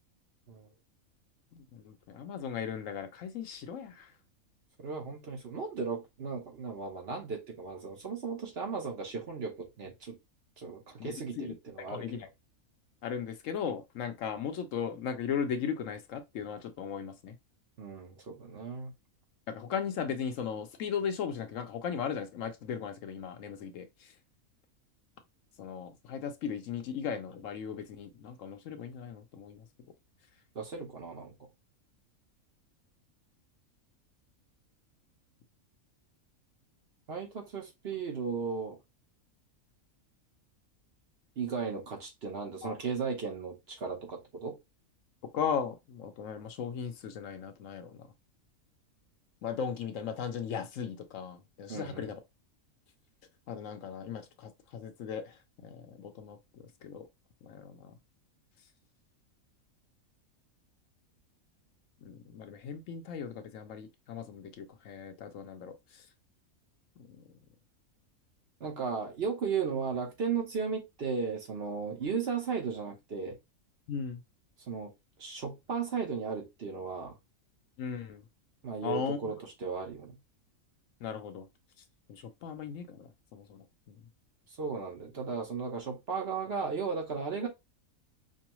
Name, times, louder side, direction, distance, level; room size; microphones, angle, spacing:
voice 1, 1.5-4.1 11.0-12.3 13.0-17.4 19.5-24.1 25.6-29.7 42.6-42.7 45.3-48.1 49.4-52.2 53.5-57.1 57.4-58.0 62.0-66.1 67.0-67.2 73.9-74.2 77.8-78.2 78.8-79.4 81.0-81.5 82.1-84.0, left 7 dB, 70° left, 0.9 m, -37 dB
voice 2, 4.8-10.2 10.6-12.3 17.8-18.9 30.5-31.5 37.1-38.8 41.4-44.6 51.7-52.1 68.6-73.4 74.7-74.9 75.2-77.2 78.6-80.2 84.6-87.5, right 5 dB, 50° right, 1.0 m, -36 dB
5.3 x 2.1 x 3.0 m
omnidirectional pair, 1.5 m